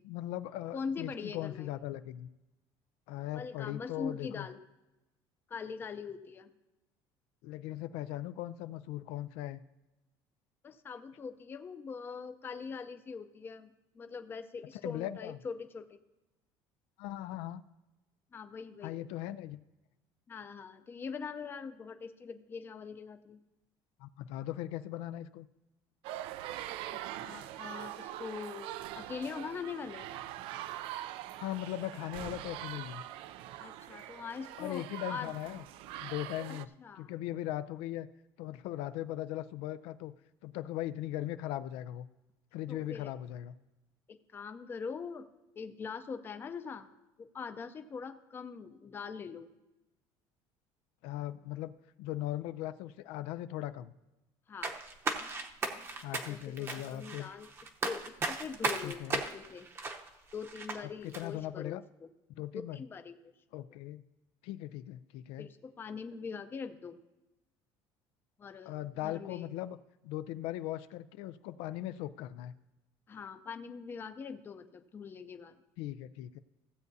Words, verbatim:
मतलब कौन सी पड़ी टेस्टी है कौन घर सी में? ज्यादा लगेगी? आ, मलका, पड़ी तो मसूर की देखो। दाल, काली काली होती है। लेकिन उसे पहचानू कौन सा मसूर कौन सा है? बस साबुत होती है वो, ब- काली काली सी होती है, मतलब वैसे अच्छा, स्टोन ब्लैक टाइप, वाला। छोटे छोटे। हाँ हाँ हाँ हाँ। हाँ वही हाँ, वही। ये तो है ना ये। हाँ हाँ, तो ये बना लो यार, बहुत टेस्टी लगती है चावल के साथ ये। आप बता दो फिर कैसे बनाना है इसको। अच्छा, अ, तो अकेले हो ना खाने वाले? हाँ मतलब मैं खाने वाला तो अकेले ही हूँ। अच्छा, तो हाँ और इसको एक ही टाइम आ, खाना है, दो टाइम नहीं। अच्छा। क्योंकि अभी अभी रात हो गई है, तो मतलब रात में पता चला सुबह का तो तब तक तो भाई इतनी गर्मी में खराब हो जाएगा वो, फ्रिज तो में भी फिर खराब हो जाएगा। एक काम करो, एक ग्लास होता है ना जैसा, वो आधा से थोड़ा कम दाल ले लो। हाँ मतलब जो नॉर्मल ग्लास है उससे आधा से थोड़ा कम। हाँ, हाँ आधा ठीक है, से ले थोड़ा लिया, और कम फिर? दाल, इसको इसको फिर धो लो ठीक है। अच्छे से, दो तीन अब बारी कितना वॉश धोना करो पड़ेगा? उसको। दो दो तीन बारी? तीन बारी वॉश। ओके, ठीक है ठीक है ठीक है। फिर इसको पानी में भिगा के रख दो। और अ, घर दाल को में, मतलब दो तीन बारी वॉश करके उसको पानी में सोक करना है? हाँ पानी में भिगा के रख दो, मतलब धुलने के बाद। ठीक है ठीक है।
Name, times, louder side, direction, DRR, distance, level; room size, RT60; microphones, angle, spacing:
voice 1, 0.0-2.3 3.1-4.5 7.4-9.6 14.8-15.4 17.0-17.6 18.8-19.6 24.0-25.5 31.4-33.0 34.6-35.6 36.0-36.7 37.0-38.1 38.4-40.1 40.4-42.1 42.5-43.5 51.0-51.7 52.0-53.9 56.0-57.3 58.8-59.2 60.8-61.8 62.4-62.8 63.5-64.0 64.4-65.5 68.6-69.8 70.0-72.5 75.8-76.4, left 14 dB, 80° left, 13 dB, 0.4 m, -39 dB
voice 2, 0.7-1.7 3.3-4.6 5.5-6.5 10.6-16.0 18.3-19.0 20.3-23.4 26.9-30.1 33.6-35.3 36.5-37.1 42.7-43.1 44.1-45.3 45.5-46.9 47.2-49.5 54.5-54.8 56.1-57.5 57.9-59.0 59.3-59.7 60.3-62.1 62.7-63.3 65.4-67.0 68.4-68.8 69.0-69.5 73.1-75.6, left 5 dB, 25° left, 9 dB, 0.5 m, -42 dB
sound 1, 26.0-36.7, right 13 dB, 70° right, 0.4 m, -43 dB
sound 2, 54.6-60.8 61.1-61.2, right 3 dB, 25° right, 0.8 m, -36 dB
15.5 x 8.1 x 2.7 m, 1.0 s
cardioid pair, 155°, 10 cm